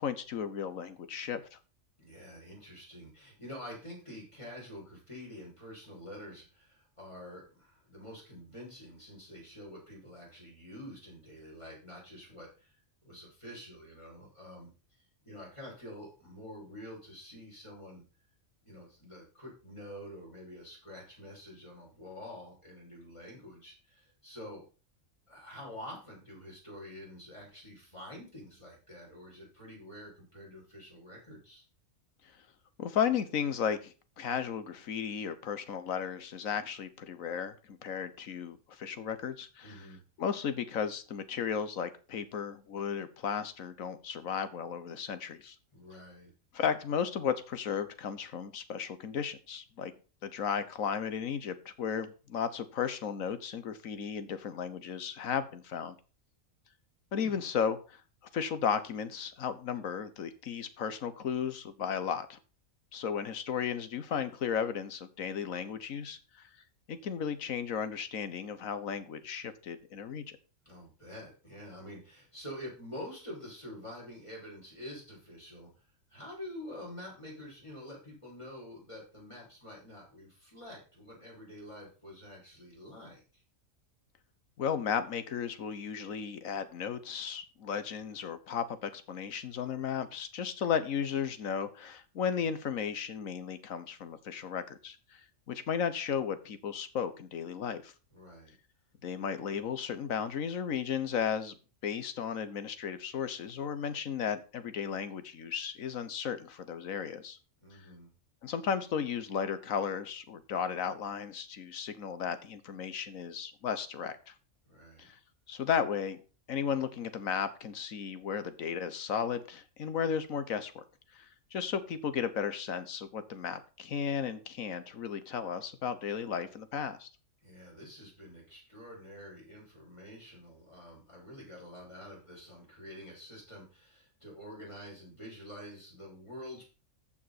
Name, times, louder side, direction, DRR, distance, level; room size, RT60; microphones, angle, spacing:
voice 1, 0.0-1.6 32.8-39.8 40.2-45.5 46.5-49.9 50.2-55.9 57.1-58.0 58.3-62.4 62.9-66.4 66.9-70.4 84.6-95.2 95.5-97.9 99.0-101.5 101.8-107.4 108.4-114.3 115.0-115.2 115.5-116.2 116.5-120.8 121.1-127.1, left 7 dB, 80° left, 12 dB, 1.5 m, -34 dB
voice 2, 2.0-18.0 18.6-24.7 25.3-31.6 39.6-40.0 45.7-46.3 57.2-57.4 70.6-75.7 76.1-83.4 98.1-98.5 107.6-108.1 114.7-115.1 127.4-136.6, left 1 dB, 20° left, -4 dB, 5.9 m, -47 dB
14.5 x 5.9 x 4.1 m, 0.34 s
omnidirectional pair, 1.4 m